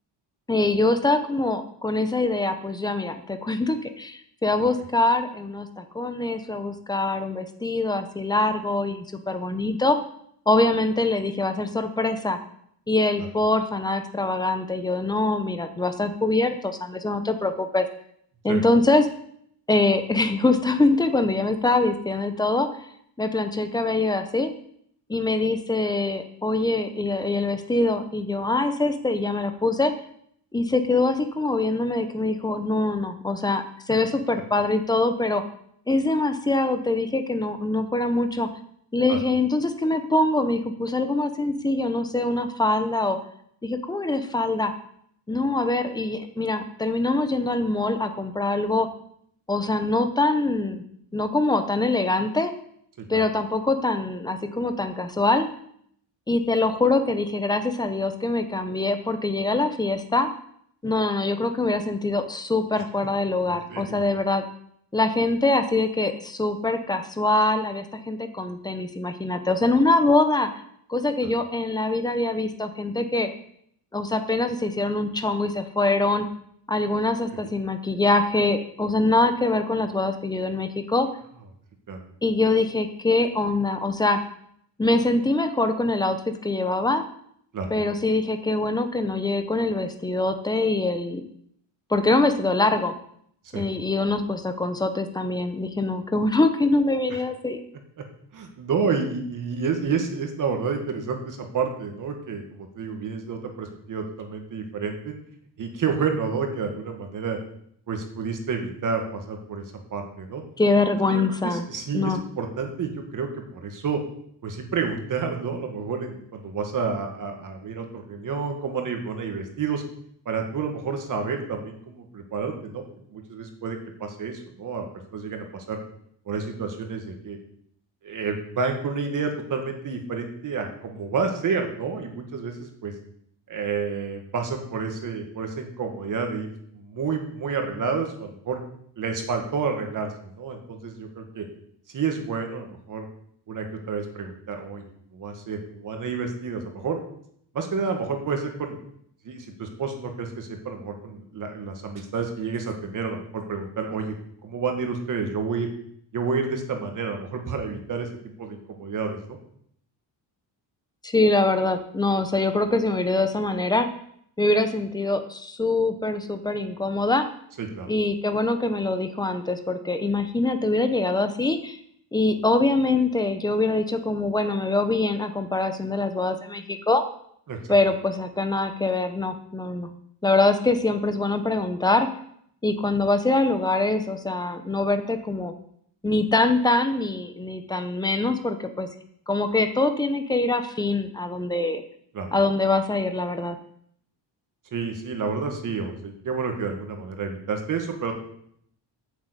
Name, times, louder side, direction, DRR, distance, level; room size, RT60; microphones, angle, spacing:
voice 1, 0.5-10.0 10.5-12.4 12.9-17.9 18.4-19.1 19.7-22.9 23.2-24.5 25.1-29.9 30.5-35.4 35.9-38.5 38.9-43.2 43.6-44.7 45.3-48.9 49.5-50.8 51.1-52.5 53.1-55.5 56.3-60.3 60.8-64.4 64.9-70.5 70.9-73.3 73.9-76.3 76.7-81.1 82.2-84.2 84.8-87.0 87.7-91.2 91.9-92.9 93.5-97.7 110.6-111.7 111.9-112.2 161.0-163.9 164.4-167.3 167.9-171.8 172.1-177.0 177.7-179.9 180.2-182.1 182.6-185.5 186.0-188.9 189.3-191.8 192.3-193.6, left 2 dB, 10° left, 8 dB, 0.8 m, -24 dB
voice 2, 63.7-64.0 71.2-71.3 77.3-77.4 81.9-82.0 87.5-87.7 93.5-93.6 97.1-97.2 98.3-105.1 105.6-107.4 107.9-109.6 109.9-110.4 111.1-114.0 114.4-119.8 120.3-122.8 123.1-124.9 125.1-125.8 126.3-127.4 128.0-132.9 133.5-138.6 139.0-141.5 141.9-143.1 143.5-144.9 145.1-147.0 147.5-148.8 149.2-154.1 154.4-155.7 156.1-158.1 158.4-159.4 167.6-167.9 177.5-177.6 192.1-192.3 194.7-198.1, right 5 dB, 45° right, 4 dB, 2.0 m, -29 dB
9.4 x 7.4 x 8.3 m, 0.68 s
cardioid pair, 180°, 45 cm